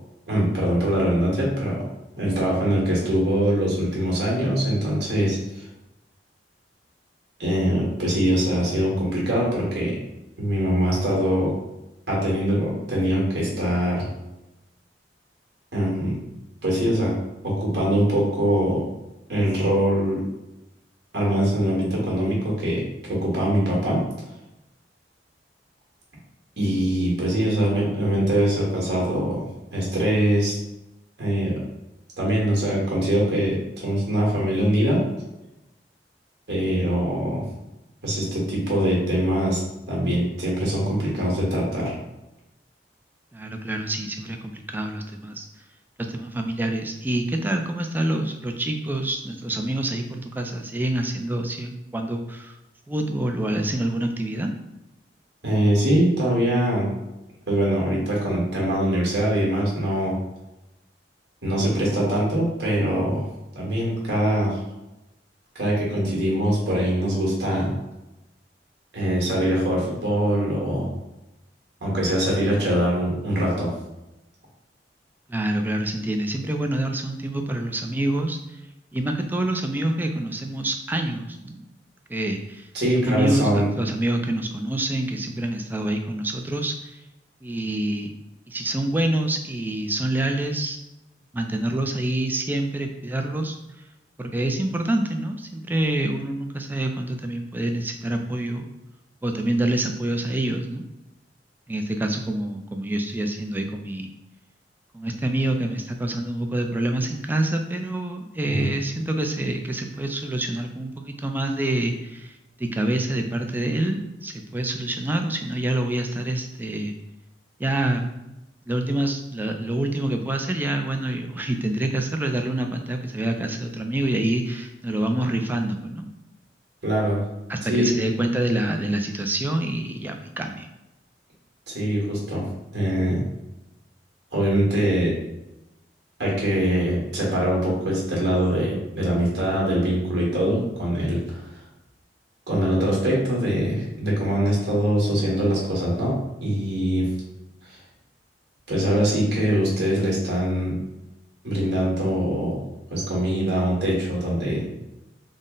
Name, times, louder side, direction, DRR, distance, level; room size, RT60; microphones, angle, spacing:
voice 1, 0.3-1.8 2.1-5.6 7.4-10.0 10.4-11.5 12.1-14.0 15.7-16.2 16.6-17.1 17.4-18.8 19.3-20.2 21.1-22.8 23.1-24.0 26.6-29.5 29.7-30.6 31.2-31.5 32.2-35.0 36.5-37.4 38.0-39.6 39.9-41.9 55.4-56.9 57.5-60.1 61.4-63.3 63.5-64.6 65.5-67.7 68.9-70.9 71.8-73.7 82.7-83.7 108.6-108.7 126.8-127.2 127.7-127.9 131.7-132.4 132.7-133.2 134.3-135.1 136.2-141.5 142.5-147.1 147.7-147.8 148.7-150.8 151.4-152.6 152.9-154.7, equal, 70° right, -4 dB, 1.4 m, -23 dB
voice 2, 43.3-45.5 46.1-52.5 52.9-54.5 75.3-78.4 78.9-81.6 82.1-82.7 83.0-87.0 87.4-88.1 88.5-90.8 91.3-93.6 94.2-98.7 99.2-100.8 101.7-104.1 104.9-116.9 117.6-118.0 118.7-126.1 127.5-130.7, right 1 dB, 10° right, 4 dB, 0.3 m, -26 dB
3.8 x 2.1 x 3.7 m, 0.96 s
head